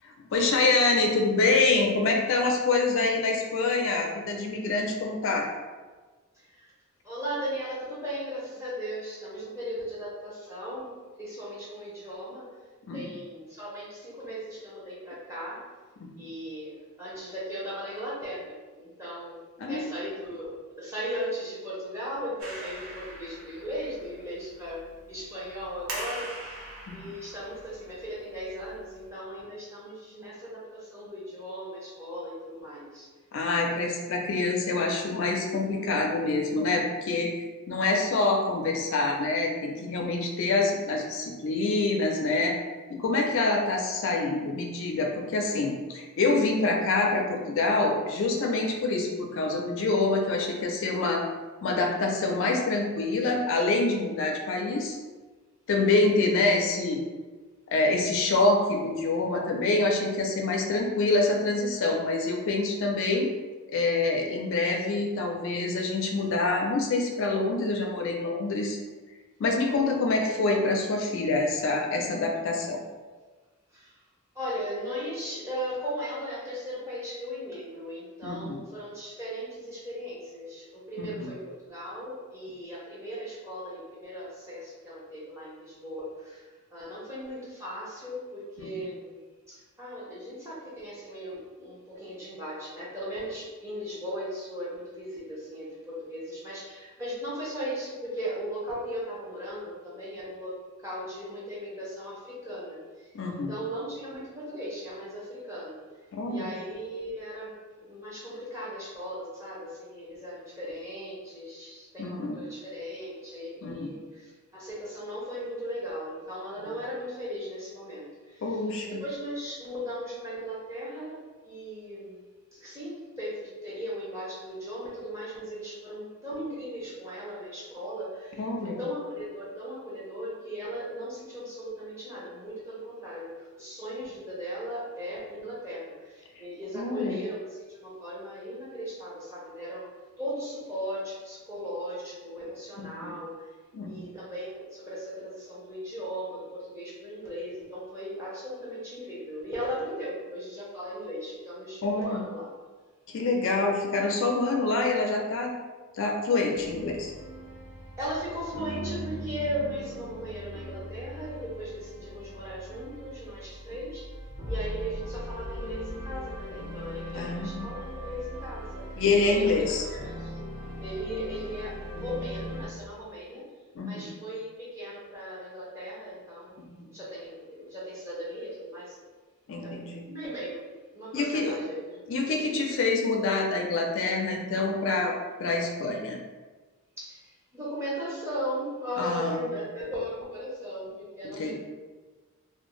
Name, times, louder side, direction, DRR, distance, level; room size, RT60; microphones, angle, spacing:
voice 1, 0.3-5.5 12.9-13.0 16.0-16.1 19.6-19.9 26.9-27.0 33.3-37.3 37.7-42.6 42.9-51.2 51.6-55.0 55.7-57.0 57.7-63.3 63.7-68.8 69.4-72.8 78.2-78.6 81.0-81.3 88.6-88.7 103.1-103.5 106.1-106.5 112.0-112.4 113.6-113.9 118.4-118.9 128.4-128.8 136.7-137.2 142.8-143.1 143.7-144.0 151.8-152.2 153.1-155.5 156.0-157.1 167.1-167.7 169.0-169.8 173.8-174.1 176.8-176.9 179.5-180.1 181.1-181.6 182.1-185.1 185.4-186.2 189.0-189.4 191.4-191.6, left 3 dB, 60° left, 2 dB, 0.3 m, -26 dB
voice 2, 6.3-6.7 7.0-10.9 11.2-12.5 12.9-15.6 16.2-26.6 26.9-33.1 73.7-73.9 74.3-89.2 89.5-105.8 106.3-122.2 122.5-139.9 140.2-143.5 143.8-152.5 158.0-164.0 164.4-170.5 170.8-173.5 173.8-176.6 176.9-179.0 179.6-179.8 180.1-180.6 180.9-182.2 187.0-191.6, equal, 15° right, -8 dB, 0.7 m, -37 dB
Clapping, 22.4-29.1, right 1 dB, 65° right, 0.7 m, -43 dB
sound 1, 156.5-172.7, equal, 50° right, 1.3 m, -40 dB
2.6 x 2.2 x 3.0 m, 1.3 s
head